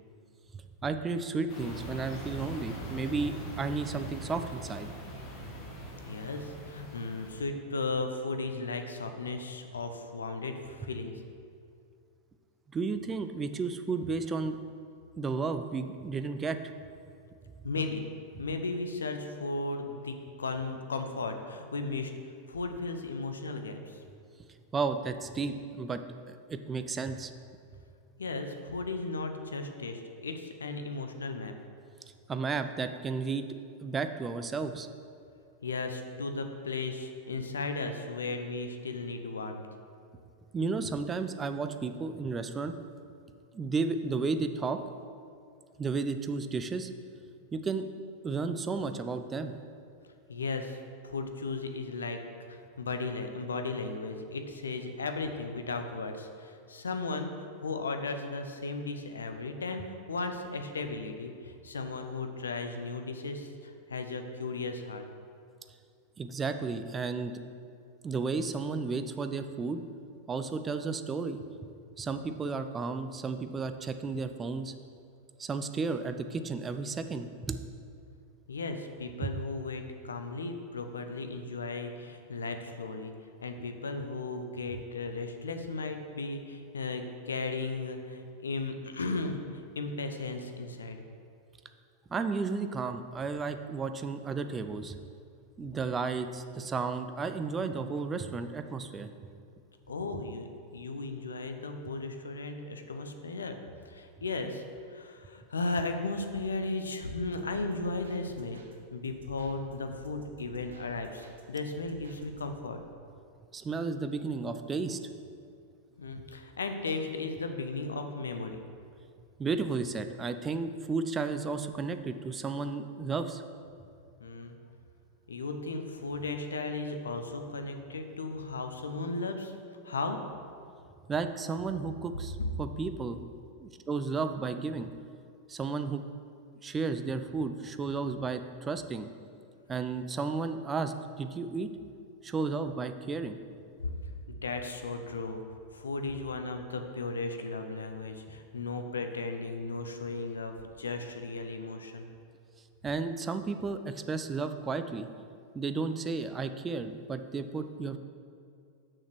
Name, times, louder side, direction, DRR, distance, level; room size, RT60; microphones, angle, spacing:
voice 1, 0.5-4.9 12.7-14.6 15.2-16.6 24.7-26.0 26.3-27.3 32.3-33.5 33.8-34.9 40.5-42.8 43.5-44.8 45.8-46.9 47.5-47.9 48.2-49.5 66.2-67.4 68.0-69.8 70.3-71.4 72.0-74.7 75.4-77.6 79.2-79.3 92.1-95.0 95.6-99.1 113.5-115.0 119.4-123.4 131.1-133.2 133.6-134.9 135.5-136.0 136.6-139.1 139.7-141.7 142.2-143.4 148.3-148.4 152.8-155.1 155.5-158.0, right 4 dB, 20° right, 8 dB, 0.5 m, -33 dB
sound 1, 1.5-7.4, right 1 dB, 35° left, 2.3 m, -41 dB
voice 2, 6.1-11.1 17.6-18.1 18.4-22.1 22.5-24.0 28.2-31.5 35.6-39.6 50.3-52.2 52.5-65.0 78.5-83.1 83.4-91.0 99.9-103.6 103.9-104.6 104.9-108.6 108.9-112.8 116.0-118.6 124.2-124.6 125.3-129.5 129.8-130.2 143.8-143.9 144.3-145.4 145.7-152.1, left 3 dB, 70° left, 7 dB, 0.7 m, -36 dB
sound 2, 107.4-108.7 109.0-111.4 111.7-112.7, right 3 dB, 70° right, 1.0 m, -53 dB
6.4 x 6.3 x 6.1 m, 2.4 s
figure-of-eight pair, 90°, 0 cm